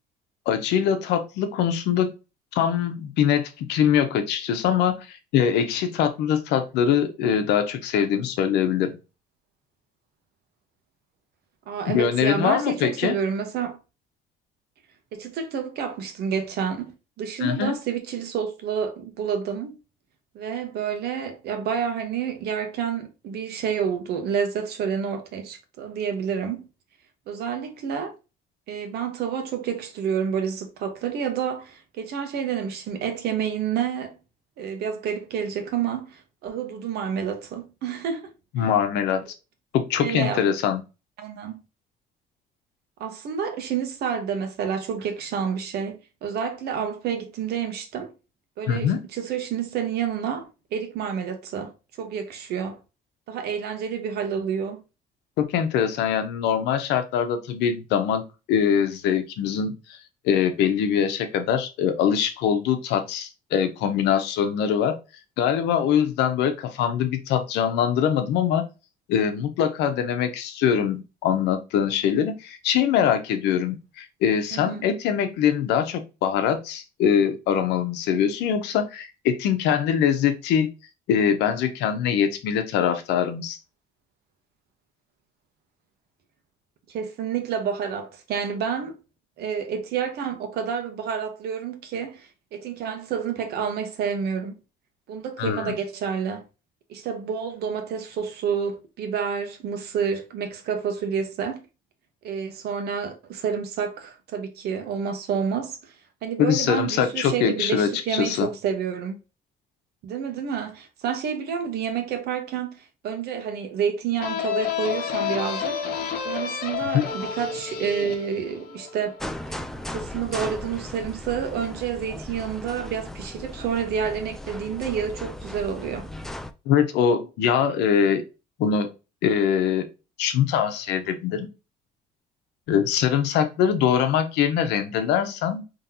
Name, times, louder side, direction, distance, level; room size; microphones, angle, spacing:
voice 1, 0.5-2.1 2.5-9.0 11.9-13.1 17.4-17.7 38.5-39.3 39.7-40.8 48.7-49.0 55.4-58.2 58.5-60.0 60.2-65.0 65.4-68.6 69.1-80.7 81.1-83.6 95.4-95.8 106.4-108.5 116.9-117.1 126.7-128.2 128.6-128.9 129.2-129.9 130.2-131.5 132.7-135.6, left 8 dB, 85° left, 0.8 m, -23 dB
voice 2, 11.7-13.8 15.1-19.8 20.3-26.6 27.3-28.1 28.7-34.2 34.6-38.3 38.6-38.7 40.0-40.4 41.2-41.6 43.0-48.1 48.6-51.7 52.0-52.8 53.3-54.8 74.5-74.9 86.9-89.0 89.4-94.5 95.1-96.4 96.9-101.6 102.2-105.8 106.2-109.2 110.0-115.8 116.2-119.1 119.9-126.1, right 7 dB, 70° right, 1.1 m, -29 dB
sound 1, 114.2-119.6, left 8 dB, 60° left, 1.1 m, -30 dB
sound 2, 119.2-126.5, left 1 dB, ahead, 0.4 m, -37 dB
3.9 x 3.1 x 2.8 m
cardioid pair, 110°, 17 cm